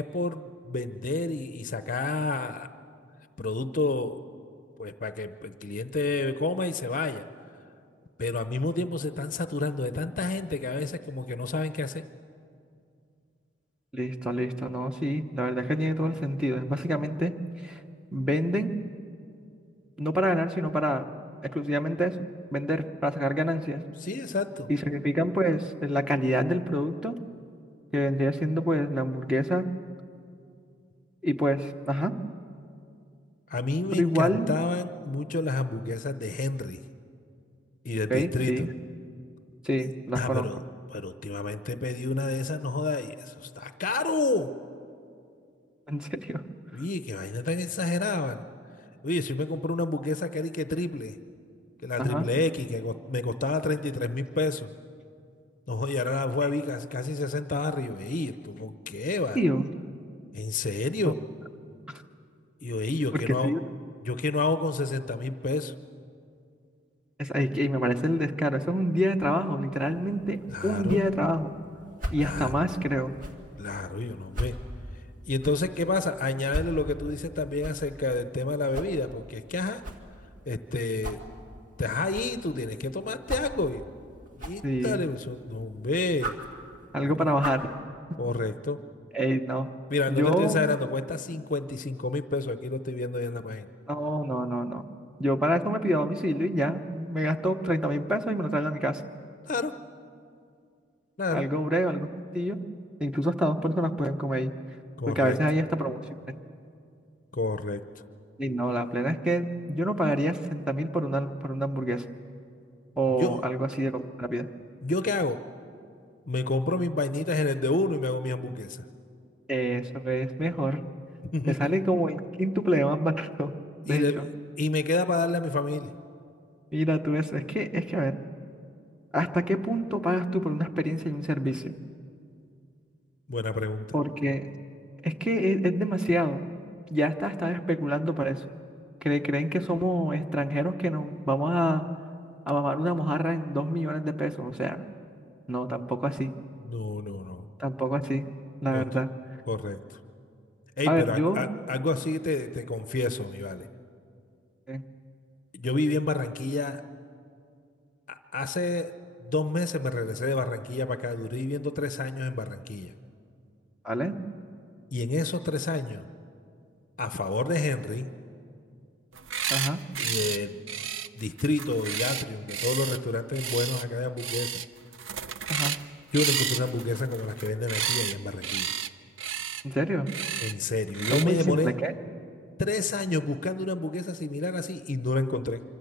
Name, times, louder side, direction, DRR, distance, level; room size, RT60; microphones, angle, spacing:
voice 1, 0.0-2.7 3.4-4.2 4.8-7.2 8.2-12.0 24.0-24.7 33.5-36.8 37.8-38.7 40.2-40.6 40.9-44.5 46.7-48.4 49.0-51.2 51.8-54.7 55.7-59.4 60.3-61.2 62.6-63.5 64.0-65.7 70.5-71.0 72.2-72.7 73.6-74.6 75.2-79.8 80.5-81.2 81.8-83.9 84.4-86.4 87.0-87.1 88.2-88.8 89.9-93.7 99.5-99.7 101.2-101.5 105.0-105.4 107.3-107.8 113.2-113.4 114.8-115.4 116.3-118.8 121.3-121.7 123.9-124.2 124.6-125.9 133.3-133.9 146.6-147.5 148.7-149.0 149.5-150.0 150.8-153.7 155.5-156.8 158.1-158.9 159.2-162.9 164.9-166.0 167.0-168.1 170.0-170.6 171.2-174.6 176.1-178.7 180.4-181.7 182.6-185.6, left 3 dB, 40° left, 12 dB, 0.7 m, -29 dB
voice 2, 13.9-17.3 17.6-17.8 18.1-18.8 20.0-21.0 21.5-22.2 22.5-23.8 24.7-27.2 27.9-29.7 31.2-32.2 33.9-34.5 38.1-38.7 39.6-40.5 45.9-46.4 52.0-52.3 59.3-59.7 61.0-61.1 61.9-62.0 63.3-63.6 67.2-70.4 70.6-71.5 72.1-73.1 84.6-85.0 86.9-87.7 89.1-89.7 90.1-90.6 93.9-94.8 95.2-99.0 101.3-102.1 102.3-102.6 103.0-104.5 105.1-106.0 108.4-112.0 113.0-114.5 119.5-120.8 121.5-123.6 123.9-124.3 126.7-128.1 129.1-131.7 133.9-134.5 135.0-136.4 136.9-138.4 139.0-141.8 142.5-144.8 145.5-146.3 147.6-148.3 148.6-149.1 150.9-151.4 154.7-154.8 163.8-164.1 169.5-169.8 175.5-175.8 179.6-180.1 181.1-181.9, equal, 5° right, 5 dB, 0.9 m, -27 dB
sound 1, 69.7-87.7, equal, 45° right, 2.2 m, -40 dB
sound 2, 169.1-169.7 170.0-170.4 170.7-173.0 173.3-173.8 174.2-174.7 174.9-175.8 176.1-178.1 178.4-178.9 179.2-179.6 180.1-180.5 180.9-181.3, right 8 dB, 90° right, 0.7 m, -31 dB
25.5 x 25.0 x 8.1 m, 2.4 s
head